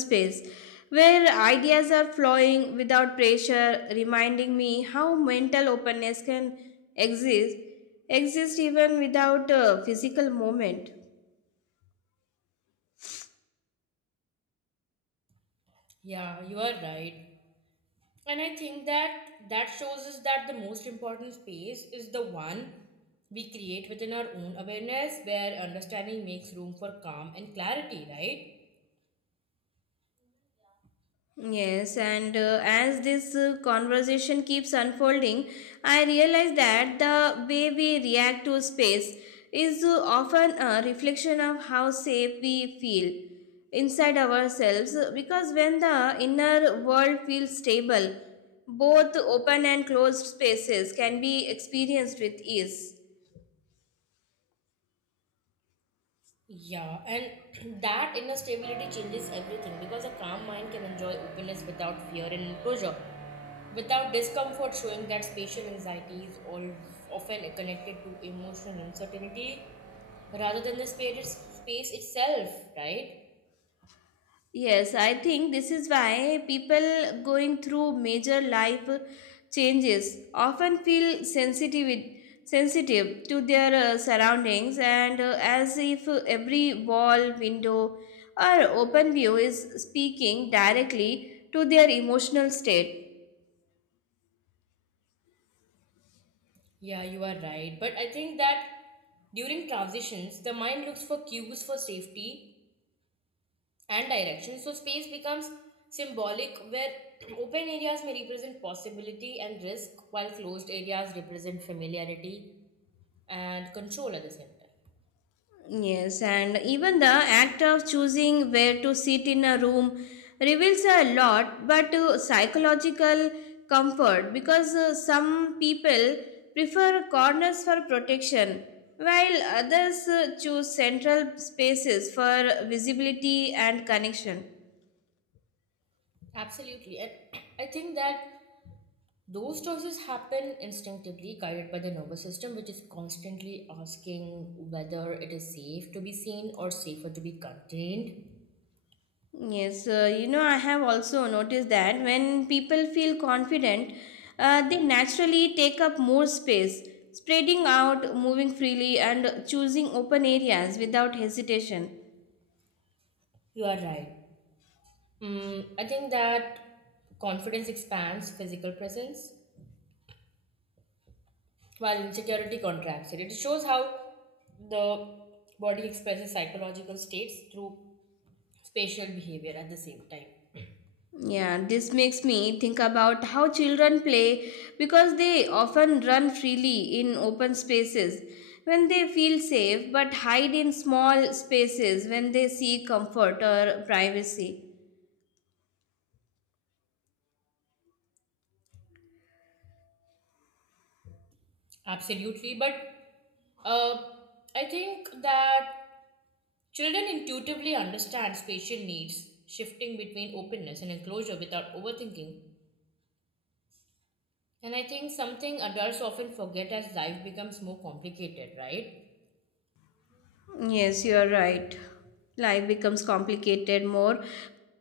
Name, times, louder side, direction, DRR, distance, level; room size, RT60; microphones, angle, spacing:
voice 1, 0.0-6.5 7.0-7.6 8.1-10.8 13.0-13.2 31.4-43.1 43.7-48.2 48.7-52.8 74.5-82.0 82.5-87.9 88.4-91.2 91.5-92.9 115.6-123.3 123.7-126.2 126.6-128.6 129.0-134.4 149.3-156.8 157.3-161.9 181.1-194.5 220.5-221.9 222.4-224.6, left 12 dB, 80° left, 15 dB, 0.6 m, -24 dB
voice 2, 16.0-17.2 18.3-22.7 23.3-28.4 56.5-63.0 63.7-69.6 70.3-71.4 71.7-73.1 96.8-98.7 99.3-102.4 103.9-105.5 105.9-109.9 110.1-112.4 113.3-114.5 136.3-138.2 139.3-148.1 163.6-164.1 165.2-166.5 167.2-169.3 169.6-169.7 171.8-174.0 174.6-175.0 175.6-177.7 178.7-180.3 180.5-180.7 201.8-202.8 203.6-204.1 204.5-205.7 206.7-212.3 214.6-218.9, right 2 dB, 20° right, 9 dB, 0.8 m, -34 dB
sound 1, 58.6-71.7, right 4 dB, 50° right, 2.1 m, -45 dB
14.5 x 7.1 x 3.3 m, 1.1 s
cardioid pair, 90°, 30 cm